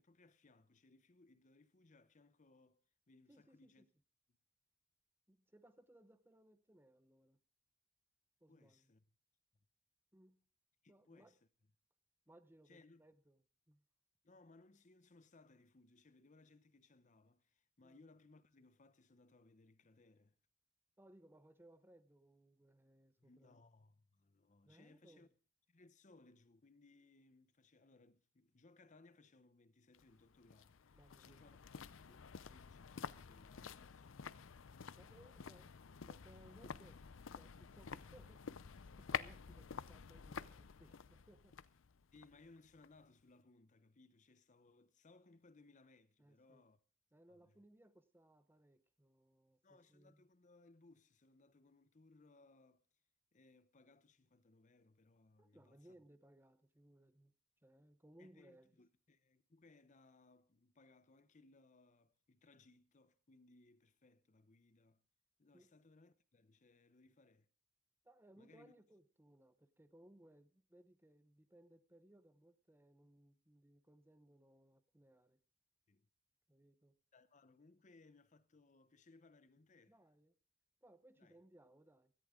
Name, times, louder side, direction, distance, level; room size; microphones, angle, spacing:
voice 1, 0.0-3.9 8.5-9.0 10.8-11.4 12.7-13.1 14.2-20.4 23.2-25.3 25.7-31.6 31.9-34.1 42.1-46.8 47.3-47.6 49.6-52.8 53.3-55.9 58.2-65.0 65.4-67.5 68.4-68.7 75.9-76.1 77.1-80.0 81.2-81.4, left 3 dB, 35° left, 0.8 m, -66 dB
voice 2, 3.3-3.9 5.3-7.4 8.4-8.9 10.1-10.4 10.9-11.3 12.3-13.4 13.7-13.9 17.8-18.0 21.0-23.6 24.6-25.3 30.9-31.5 32.1-32.2 35.0-41.5 46.2-46.6 47.1-50.3 55.4-57.3 57.6-58.8 65.5-65.7 68.0-75.4 76.5-76.9 79.9-80.3 80.8-82.1, right 1 dB, 10° right, 0.8 m, -65 dB
sound 1, 29.9-43.1 43.4-43.5, left 7 dB, 70° left, 0.6 m, -50 dB
16.5 x 14.0 x 3.7 m
head